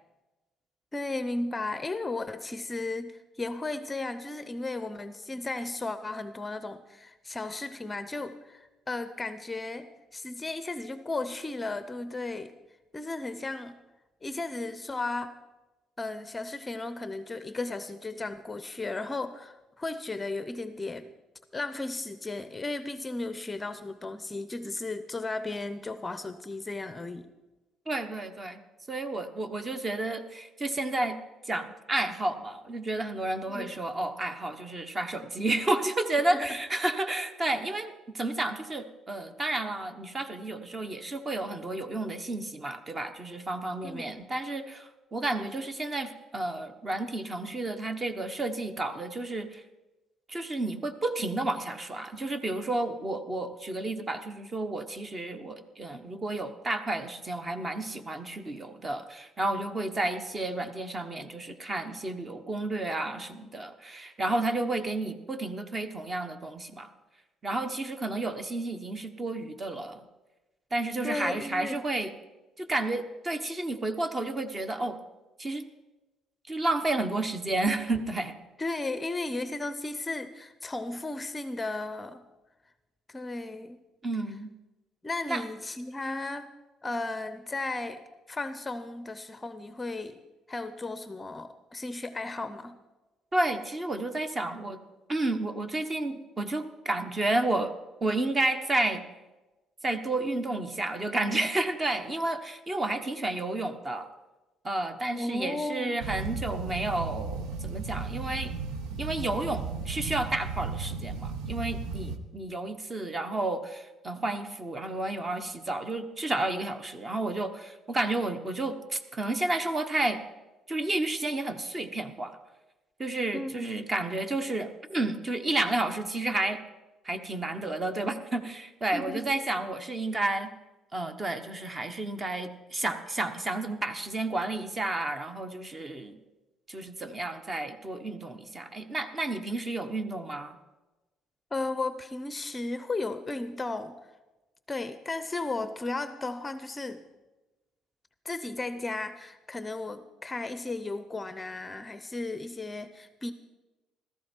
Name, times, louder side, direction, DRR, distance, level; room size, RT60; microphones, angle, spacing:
voice 1, 0.9-12.5 12.9-13.8 14.2-15.4 16.0-21.1 21.5-27.3 33.5-33.7 36.3-36.5 43.8-44.0 71.0-71.8 78.6-82.2 83.1-83.8 85.0-86.5 86.8-88.0 88.3-90.2 90.5-92.7 105.2-106.0 123.3-123.7 128.9-129.3 141.5-143.9 144.7-147.0 148.2-153.3, left 2 dB, 20° left, 11 dB, 0.7 m, -35 dB
voice 2, 27.9-28.6 28.9-31.2 31.4-49.6 50.3-66.9 67.4-70.0 70.7-72.1 72.6-75.0 75.4-75.6 76.5-78.4 84.0-84.5 85.3-85.4 93.3-94.8 95.1-97.7 98.0-99.0 99.8-104.1 104.6-108.5 109.0-120.2 120.7-122.4 123.0-126.6 127.0-130.5 130.9-136.2 136.7-140.6, right 2 dB, 25° right, 8 dB, 1.1 m, -31 dB
sound 1, 106.0-112.2, right 4 dB, 90° right, 1.0 m, -35 dB
15.5 x 14.0 x 4.5 m, 1.1 s
cardioid pair, 120°, 0 cm